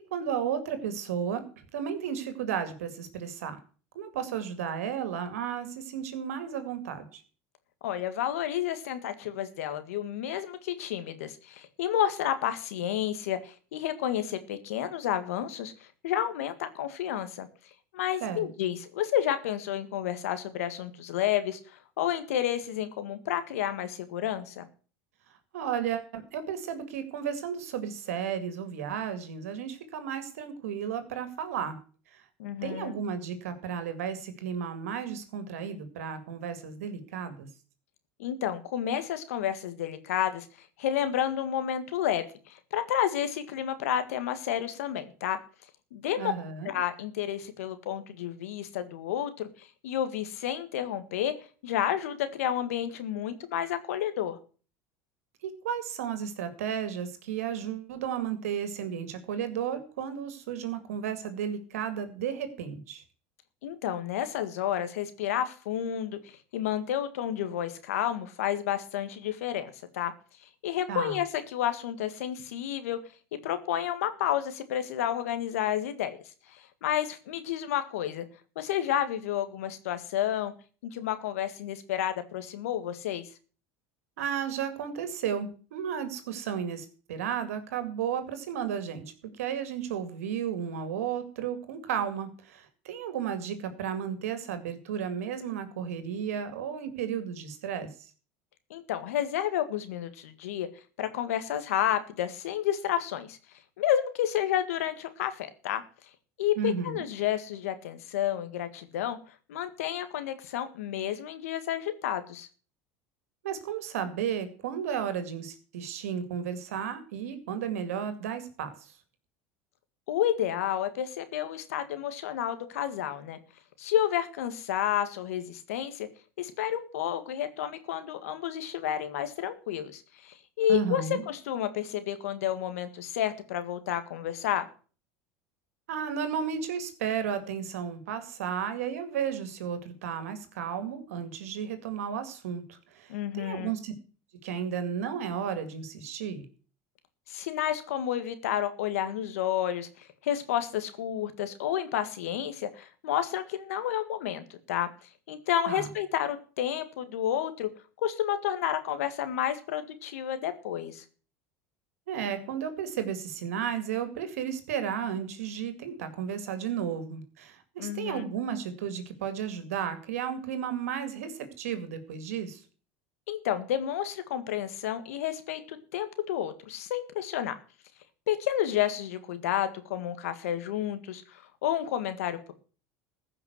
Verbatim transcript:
E quando a outra pessoa também tem dificuldade para se expressar, como eu posso ajudar ela a se sentir mais à vontade? Olha, valorize as tentativas dela, viu? Mesmo que tímidas. E mostrar paciência e reconhecer pequenos avanços já aumenta a confiança. Mas me Certo. diz, você já pensou em conversar sobre assuntos leves ou interesses em comum para criar mais segurança? Olha, eu percebo que conversando sobre séries ou viagens, a gente fica mais tranquila para falar. Tem Uhum. alguma dica para levar esse clima mais descontraído para conversas delicadas? Então, comece as conversas delicadas relembrando um momento leve, para trazer esse clima para temas sérios também, tá? Aham. Demonstrar interesse pelo ponto de vista do outro e ouvir sem interromper já ajuda a criar um ambiente muito mais acolhedor. E quais são as estratégias que ajudam a manter esse ambiente acolhedor quando surge uma conversa delicada de repente? Então, nessas horas, respirar fundo e manter o tom de voz calmo faz bastante diferença, tá? E Tá. reconheça que o assunto é sensível e proponha uma pausa se precisar organizar as ideias. Mas me diz uma coisa: você já viveu alguma situação em que uma conversa inesperada aproximou vocês? Ah, já aconteceu. Uma discussão inesperada acabou aproximando a gente, porque aí a gente ouviu um ao outro com calma. Tem alguma dica para manter essa abertura mesmo na correria ou em períodos de estresse? Então, reserve alguns minutos do dia para conversas rápidas, sem distrações, mesmo que seja durante o café, tá? E pequenos Uhum. gestos de atenção e gratidão mantêm a conexão mesmo em dias agitados. Mas como saber quando é hora de insistir em conversar e quando é melhor dar espaço? O ideal é perceber o estado emocional do casal, né? Se houver cansaço ou resistência, espere um pouco e retome quando ambos estiverem mais tranquilos. E você Aham. costuma perceber quando é o momento certo para voltar a conversar? Ah, normalmente eu espero a tensão passar e aí eu vejo se o outro está mais calmo antes de retomar o assunto. Tem algum Uhum. sinal de que ainda não é hora de insistir? Sinais como evitar o- olhar nos olhos, respostas curtas ou impaciência mostram que não é o momento, tá? Então, Tá. respeitar o tempo do outro costuma tornar a conversa mais produtiva depois. É, quando eu percebo esses sinais, eu prefiro esperar antes de tentar conversar de novo. Mas tem Uhum. alguma atitude que pode ajudar a criar um clima mais receptivo depois disso? Então, demonstre compreensão e respeite o tempo do outro, sem pressionar. Pequenos gestos de cuidado, como um café juntos ou um comentário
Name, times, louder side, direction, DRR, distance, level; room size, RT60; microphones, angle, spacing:
voice 1, 0.1-1.5 1.7-3.6 3.9-7.2 18.2-18.5 25.5-31.8 32.1-32.2 32.6-37.5 46.2-46.7 55.4-63.0 70.9-71.2 84.2-97.9 106.6-107.1 113.4-118.9 130.7-131.2 135.9-143.9 144.4-146.5 155.7-155.9 162.1-172.6, right 8 dB, 90° right, 10 dB, 2.2 m, -33 dB
voice 2, 7.8-15.7 16.0-17.5 17.9-21.6 22.0-24.7 32.4-33.0 38.2-40.5 40.8-45.4 45.9-46.3 46.7-51.3 51.6-54.4 63.6-70.1 70.6-73.0 73.4-76.2 76.5-78.2 78.6-80.5 80.8-83.2 98.7-100.7 101.0-103.4 103.8-105.8 106.4-109.2 109.5-112.5 120.1-123.4 123.8-126.1 126.4-134.7 143.1-143.7 147.3-154.9 155.3-157.7 158.0-161.0 167.8-168.2 173.3-177.6 178.3-182.5, left 11 dB, 85° left, 10 dB, 1.8 m, -30 dB
15.0 x 5.9 x 7.9 m, 0.39 s
supercardioid pair, 105°, 8 cm